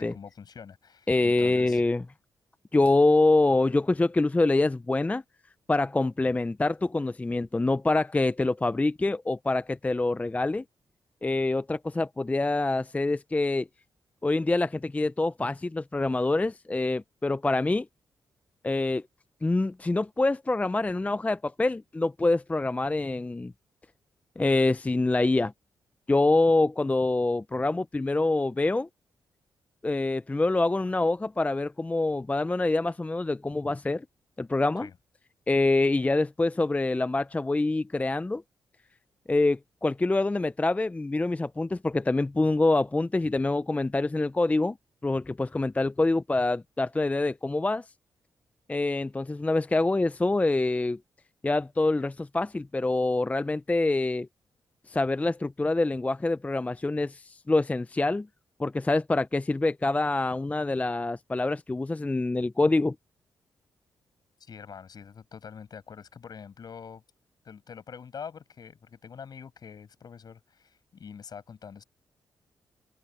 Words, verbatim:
Este, cómo funciona. Entonces, eh, yo, yo considero que el uso de la I A es buena para complementar tu conocimiento, no para que te lo fabrique o para que te lo regale. Eh, otra cosa podría ser es que hoy en día la gente quiere todo fácil, los programadores, eh, pero para mí, eh, mm, si no puedes programar en una hoja de papel, no puedes programar en, eh, sin la I A. Yo cuando programo primero veo, eh, primero lo hago en una hoja para ver cómo, va a darme una idea más o menos de cómo va a ser el programa, sí. eh, y ya después sobre la marcha voy creando. Eh, cualquier lugar donde me trabe, miro mis apuntes porque también pongo apuntes y también hago comentarios en el código, porque puedes comentar el código para darte una idea de cómo vas. Eh, entonces, una vez que hago eso, eh, ya todo el resto es fácil, pero realmente eh, saber la estructura del lenguaje de programación es lo esencial, porque sabes para qué sirve cada una de las palabras que usas en el código. Sí, hermano, sí, to- totalmente de acuerdo. Es que, por ejemplo, te, lo te lo preguntaba porque, porque tengo un amigo que es profesor y me estaba contando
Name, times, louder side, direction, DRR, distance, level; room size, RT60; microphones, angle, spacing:
voice 1, 0.0-1.8 34.8-34.9 64.4-67.0 67.4-71.8, left 6 dB, 60° left, 7.7 m, -45 dB
voice 2, 1.1-2.0 2.7-5.2 5.7-10.6 11.2-13.7 14.2-17.9 18.6-19.0 19.4-23.5 24.4-25.5 26.1-28.9 29.8-34.0 34.4-34.9 35.5-38.4 39.3-44.7 45.0-47.8 48.7-51.0 51.4-54.3 54.9-58.3 58.6-63.0, left 2 dB, 20° left, 0.5 m, -25 dB
open air
cardioid pair, 60°, 8 cm